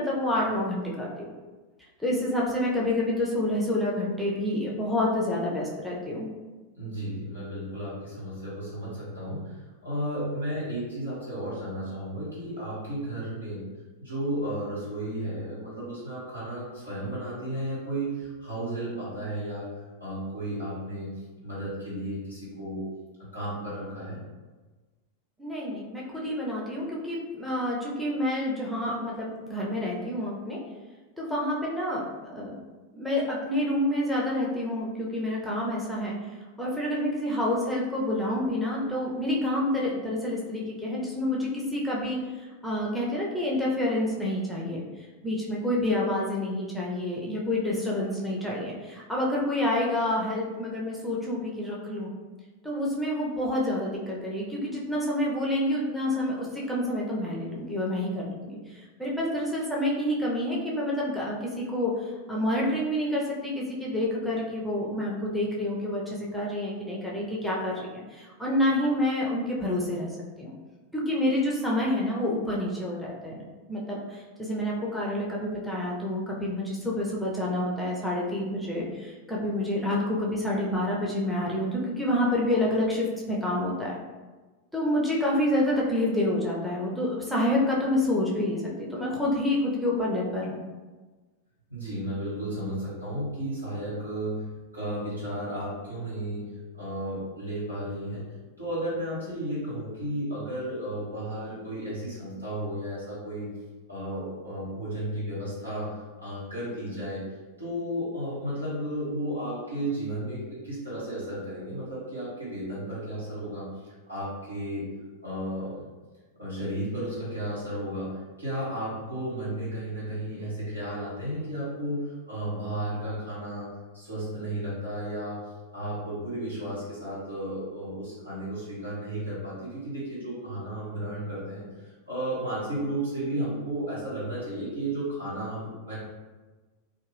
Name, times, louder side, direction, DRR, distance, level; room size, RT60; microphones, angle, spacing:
voice 1, 0.0-1.3 2.0-6.3 25.4-30.6 31.2-32.5 32.9-36.2 36.6-44.8 45.2-52.1 52.6-70.1 70.4-70.5 70.9-73.4 73.7-83.9 84.7-90.6, left 1 dB, 5° left, -5 dB, 0.6 m, -28 dB
voice 2, 6.8-13.6 14.0-19.7 20.0-21.1 21.4-22.8 23.2-24.2 91.7-96.4 96.8-98.2 98.6-103.5 103.9-107.2 107.6-113.7 114.1-114.8 115.2-115.8 116.3-118.1 118.4-123.7 123.9-125.4 125.7-136.0, right 1 dB, 85° right, -10 dB, 1.5 m, -33 dB
2.5 x 2.2 x 3.3 m, 1.3 s
figure-of-eight pair, 90°, 0 cm